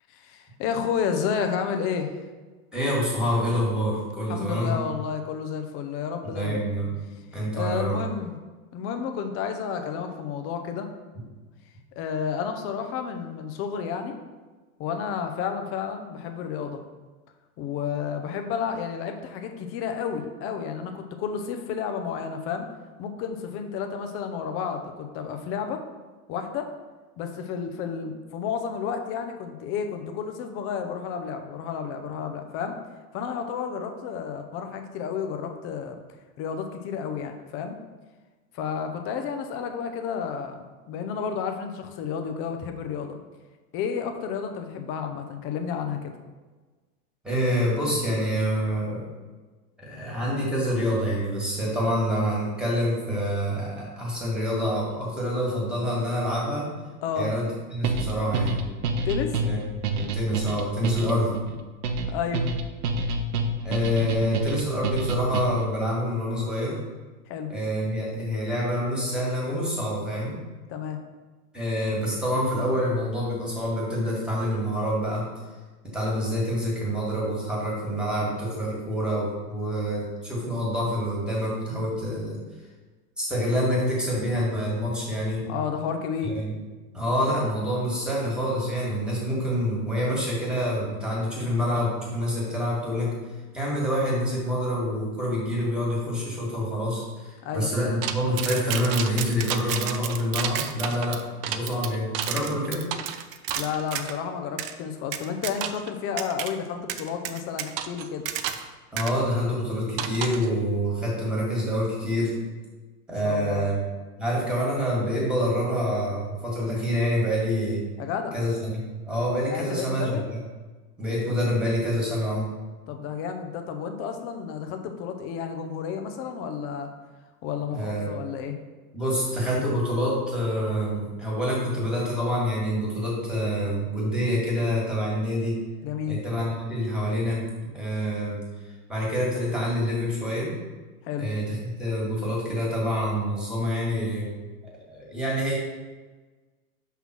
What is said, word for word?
ايه يا اخويا، ازيك؟ عامل ايه؟ ايه يا ابو الصحاب، ايه الاخبار؟ كله الحمد لله، تمام. والله كله زي الفل يا رب دايما. دايما. انت آه يا رب. المهم المهم كنت عايز اكلمك في موضوع كده. آه انا بصراحة من من صغري يعني، وانا فعلا فعلا بحب الرياضة، وبحب العب. يعني لعبت حاجات كتيرة قوي قوي، يعني انا كنت كل صيف في لعبة معينة، فاهم؟ ممكن صيفين ثلاثة مثلا ورا بعض كنت ابقى في لعبة واحدة. بس في ال... في ال... في معظم الوقت يعني كنت ايه كنت كل صيف بغير، بروح العب لعبة، بروح العب لعبة، بروح العب لعبة، فاهم؟ فانا يعتبر جربت اتمرن حاجات كتير قوي، وجربت رياضات كتيرة قوي يعني، فاهم؟ فكنت عايز يعني اسالك بقى كده، بان انا برضو عارف ان انت شخص رياضي وكده وبتحب الرياضة. ايه اكتر رياضة انت بتحبها عامة؟ كلمني عنها كده. إيه بص يعني آه، عندي كذا رياضة يعني، بس طبعا لو هنتكلم في احسن رياضة او اكتر رياضة بفضلها ان انا العبها، هي اه. رياضة التنس بصراحة يعني. تنس. يعني التنس اه التنس الارضي. ايوه. آه، التنس الارضي بصراحة بلعبه من وانا صغير. حلو. آه، هي هي لعبة مش سهلة ومش صعبة، فاهم؟ تمام. آه، بس طبعا في الأول الموضوع بيبقى صعب، بتبدأ تتعلم المهارات بقى، تتعلم ازاي تمسك المضرب وتتحرك في الملعب وتقرأ الكورة وتشوف نقط ضعف اللي قدامك وتحاول ت- تستغلها انك تكسب بيها الم- الماتش يعني. اه، ده حوار كبير. اه لا، الموضوع مش سهل خالص يعني. الناس ممكن وهي ماشية كده بتعدي تشوف الملعب وتشوف الناس اللي بتلعب تقولك يا عم ده واحد مسك مضرب والكرة بتجيله بيقعد يخش يشوطها وخلاص. بس ايوه. لا، الموضوع مختلف تماما لما ينزل يقرر ضربة أرض الملعب. لا لا لا، الموضوع صعب يعني. جربت قبل كده؟ لا لا، بصراحة ما جربتش تنس خالص. طب انت يعني شاطر فيها قوي، دخلت بطولات مثلا؟ احكي لي كده. اه دخلت بطولات كتير وخدت مراكز أول كتير. ما شاء الله. آه عارف كمان أنا بقيت بدربها الفترة الأخيرة يعني، بقالي يا جدع. كذا سنة. اه بقالي يعني انت كذا بقيت سنة. مدرب؟ بقيت مدرب بقالي كذا سنة اه. طب ده جامد ده. طب وانت اصلا دخلت بطولات ايه؟ يعني جمهورية مثلا، ولا ولا محافظة، آه، ولا ايه؟ بص دخلت بطولات. آه، أولا كنت بدأت طبعا يعني بطولات آه، ودية كده تبع النادي، يعني جميل. تبع النادي اللي حوالينا. آه، بعد كده ابتديت أعلي الليفل شوية. حلو. آه، دخلت بطولات كده تبع منظمة يعني. يعني هي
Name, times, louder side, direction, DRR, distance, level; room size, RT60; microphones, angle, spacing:
voice 1, 0.1-2.1 4.3-6.6 7.5-8.4 8.7-10.9 12.0-14.1 14.8-16.8 17.6-22.6 23.0-25.8 26.3-26.7 27.2-32.8 33.1-36.0 36.4-37.8 38.5-43.2 43.7-46.1 57.0-57.3 59.0-59.4 62.1-62.5 67.3-67.5 70.7-71.0 85.5-86.4 97.4-97.7 103.5-108.3 113.2-113.6 118.0-118.3 119.5-120.2 122.9-126.9 127.4-128.5 135.8-136.2 141.0-141.3, left 7 dB, 30° left, 5 dB, 0.7 m, -31 dB
voice 2, 2.7-4.8 6.2-7.0 7.3-8.0 47.2-49.1 49.8-56.7 57.2-58.7 59.4-61.4 63.6-66.7 67.5-70.3 71.5-75.3 75.9-82.4 83.2-85.5 86.2-86.5 86.9-93.1 93.5-102.9 108.9-112.4 113.1-113.8 114.2-117.8 118.3-120.2 121.0-122.5 127.7-128.1 128.9-135.6 136.1-137.5 137.7-138.4 138.9-140.5 141.2-144.3 144.9-145.5, equal, ahead, -4 dB, 1.9 m, -27 dB
sound 1, 57.8-65.7, right 2 dB, 85° right, 1.0 m, -28 dB
sound 2, 98.0-104.2 104.6-104.7 105.1-105.9 106.2-106.5 106.9-108.7 109.0-109.1 110.0-110.5, right 9 dB, 40° right, 0.5 m, -31 dB
5.7 x 3.7 x 6.0 m, 1.3 s
hypercardioid pair, 135°, 45 cm